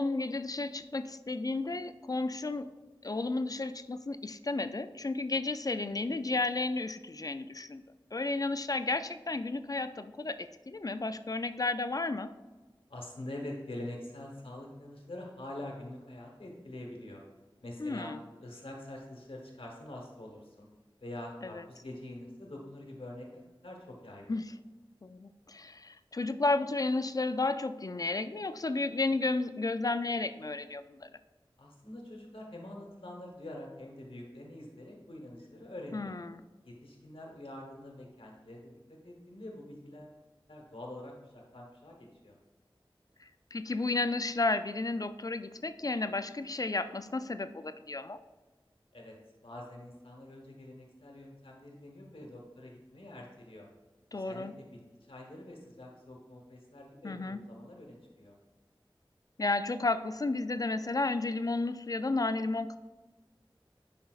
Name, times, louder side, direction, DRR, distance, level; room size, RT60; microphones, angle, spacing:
voice 1, 0.0-2.7 3.0-7.8 8.1-12.3 17.8-18.2 24.3-24.5 25.0-31.1 35.9-36.4 43.5-48.2 54.1-54.5 57.0-57.4 59.4-62.8, left 3 dB, 40° left, 11 dB, 0.3 m, -32 dB
voice 2, 12.9-17.2 17.6-18.1 18.4-20.7 21.0-24.3 31.6-36.2 36.6-40.2 40.5-42.4 48.9-49.1 49.4-53.7 54.1-58.3, left 1 dB, 85° left, 0 dB, 1.0 m, -45 dB
8.9 x 5.2 x 2.4 m, 1.2 s
wide cardioid pair, 45°, 9 cm